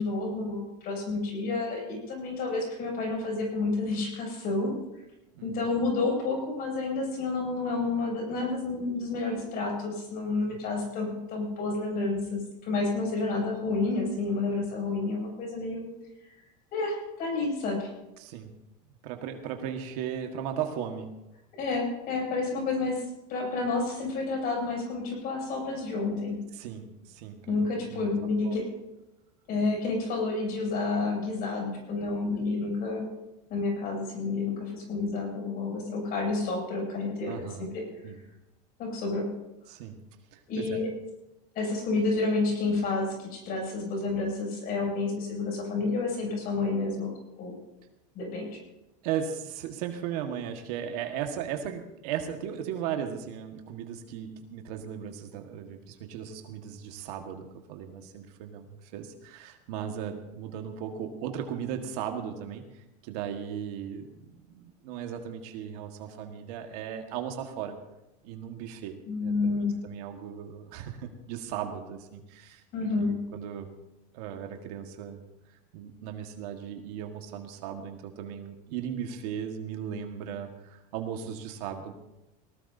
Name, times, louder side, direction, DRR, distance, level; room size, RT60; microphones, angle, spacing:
voice 1, 0.0-4.7 5.4-15.9 16.2-16.3 16.7-17.9 21.5-26.4 27.5-28.7 29.5-33.1 33.5-37.9 38.8-39.3 40.5-40.9 41.6-47.1 47.4-47.6 48.2-48.6 69.1-69.8 72.7-73.2, left 3 dB, 45° left, -1 dB, 7.0 m, -30 dB
voice 2, 18.2-18.5 19.0-21.1 26.5-27.7 27.9-28.1 28.4-28.6 37.3-37.7 38.0-38.2 39.7-40.0 40.3-40.8 49.0-67.8 68.2-69.5 69.8-72.6 73.0-73.7 74.1-75.2 75.7-82.0, right 8 dB, 75° right, 4 dB, 1.7 m, -37 dB
19.0 x 18.5 x 2.8 m, 0.95 s
supercardioid pair, 140°, 20 cm